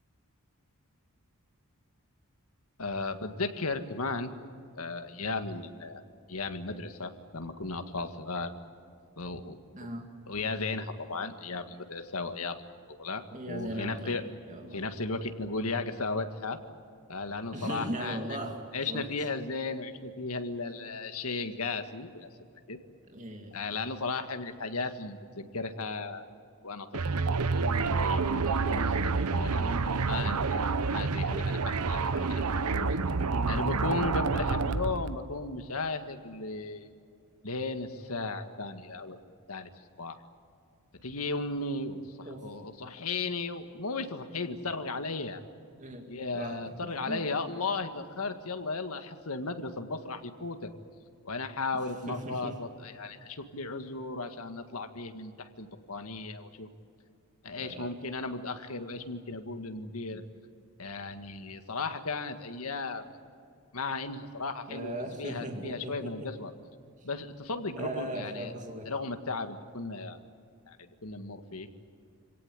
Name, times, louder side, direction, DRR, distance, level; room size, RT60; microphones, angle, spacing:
voice 1, 2.8-4.3 4.8-6.0 6.3-8.5 9.2-9.6 10.3-12.6 13.0-14.2 14.7-16.6 17.1-18.2 18.7-22.3 22.7-22.8 23.5-26.3 26.6-27.2 27.8-33.0 33.4-36.9 37.4-39.2 39.5-39.7 40.0-40.2 41.0-45.4 46.1-50.7 51.2-56.7 57.4-60.2 60.8-63.1 63.7-66.5 67.0-68.5 68.9-70.2 70.7-71.7, left 3 dB, 75° left, 7 dB, 1.8 m, -35 dB
voice 2, 9.7-10.1 13.3-14.8 17.5-19.1 23.1-23.5 28.6-28.9 42.2-42.5 45.8-47.2 52.1-52.6 57.6-58.0 60.1-60.2 64.7-66.3 67.7-68.9, right 1 dB, 35° right, 2 dB, 2.3 m, -39 dB
sound 1, 26.9-35.2, right 4 dB, 90° right, 0.9 m, -28 dB
26.5 x 17.5 x 9.8 m, 2.5 s
head